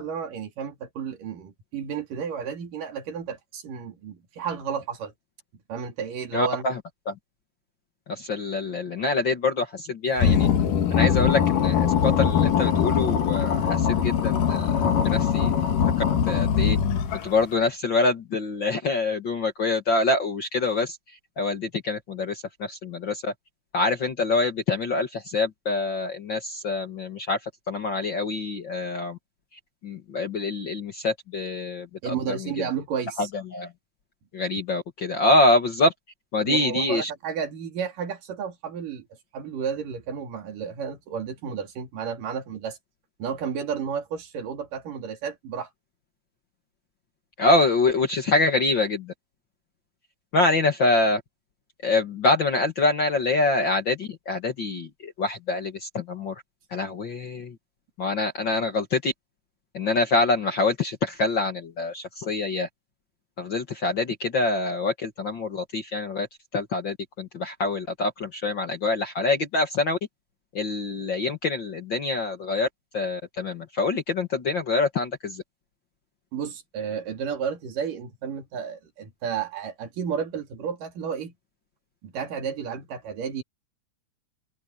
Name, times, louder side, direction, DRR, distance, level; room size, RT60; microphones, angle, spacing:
voice 1, 0.0-5.1 5.7-6.7 32.0-33.3 36.4-39.1 39.3-42.8 43.2-45.7 76.3-81.3 82.0-83.4, right 7 dB, 75° right, 4.2 m, -32 dB
voice 2, 6.3-6.8 7.1-7.2 8.1-10.5 10.9-15.5 16.3-16.8 17.2-21.0 21.4-23.3 23.7-29.2 29.8-32.5 33.2-33.7 34.3-35.9 36.3-37.1 47.4-49.1 50.3-51.2 51.8-56.4 56.7-57.6 58.0-59.1 59.7-62.7 63.4-66.3 66.5-70.0 70.5-72.7 72.9-75.4, left 3 dB, 45° left, 1.8 m, -25 dB
Monster sound, 10.2-17.4, left 8 dB, 75° left, 3.6 m, -22 dB
open air
omnidirectional pair, 3.8 m